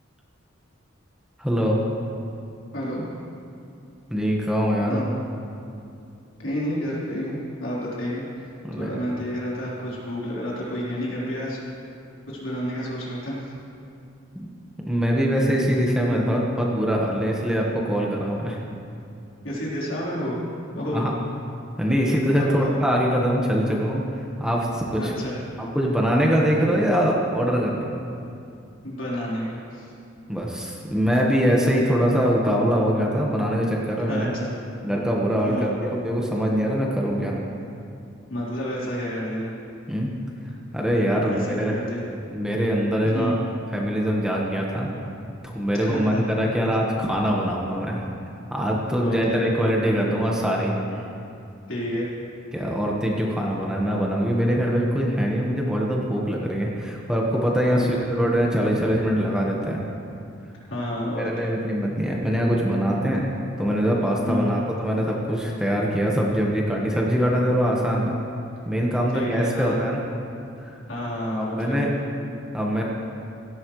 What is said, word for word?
Hello. Hello. जी कहाँ हो यार? हाँ। कहीं नहीं, घर पे ही हूँ। आप बताइए। अरे थोड़ा मैं देख रहा था, कुछ भूख लग रहा था, कोई है नहीं घर पे आज। कुछ बनाने का सोच रहा था। मैं भी वैसे इसी दिशा में था, बहुत बुरा हाल है, इसलिए आपको कॉल कर रहा हूँ मैं। इसी दिशा में हो? ओहो। हाँ। नहीं, इसी दिशा से थोड़ा हाँ। सा आगे कदम चल चुका हूँ। आप स- कुछ अच्छा। आप कुछ बनाने का देख रहे हो या ऑर्डर करने का? बनाने का। बस मैं भी ऐसे ही थोड़ा सा उतावला हो गया था, बनाने के चक्कर में मैंने अच्छा। घर का बुरा हाल कर हाँ। दिया। अब मेरे को समझ नहीं आ रहा मैं करूँ क्या। मतलब ऐसा क्या कर दिया? हम्म। अरे यार, ऐसा मेरे क्या कर दिया? मेरे अंदर का हम्म। फेमिनिज्म जाग गया था। तो मेरे को मन करा कि यार आज खाना बनाऊंगा मैं। आज तो जेंडर ओके। इक्वालिटी कर दूंगा सारी। ठीक है। क्या औरतें क्यों खाना बनाए, मैं बनाऊंगी। मेरे घर में भी कोई है नहीं, मुझे बहुत ज़्यादा भूख लग रही है। और आपको पता है यहाँ स्विगी ओके। जोमेटो चालीस चालीस मिनट लगा देते हैं। हाँ, वो मेरे तो में है। भी हिम्मत नहीं है, मैंने कहा कुछ बनाते हैं। तो मैंने कहा पास्ता हम्म। बनाता, तो मैंने सब कुछ तैयार किया, सब्जी वब्जी काटी। सब्जी काटा चलो आसान है, मेन काम तो ठीक है, गैस पे हाँ। होता है ना। हाँ, अब वो तो मैंने है। अब मैं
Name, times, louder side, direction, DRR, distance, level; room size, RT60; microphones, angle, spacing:
voice 1, 1.4-1.8 4.1-5.0 8.6-8.9 14.3-14.5 14.9-18.6 20.9-21.1 21.8-25.2 25.6-27.9 30.3-34.3 34.8-37.4 39.9-40.1 40.7-41.7 42.3-43.4 43.7-44.9 45.4-48.0 48.5-51.0 52.5-59.8 61.2-63.3 63.6-68.1 68.6-70.0 70.6-70.8 71.4-71.9 72.5-72.8, equal, 5° right, -3 dB, 1.3 m, -23 dB
voice 2, 2.7-3.0 4.9-5.1 6.4-11.6 12.3-13.5 19.4-20.4 20.7-21.1 22.3-22.7 25.0-25.4 28.8-29.9 34.1-34.5 35.4-35.7 38.3-39.5 41.2-42.0 43.1-43.4 45.8-46.2 49.0-49.4 51.7-52.1 57.6-58.0 60.6-61.5 64.2-64.6 69.1-69.8 70.9-72.0, equal, 70° left, -7 dB, 3.9 m, -30 dB
17.0 x 14.5 x 3.2 m, 2.6 s
head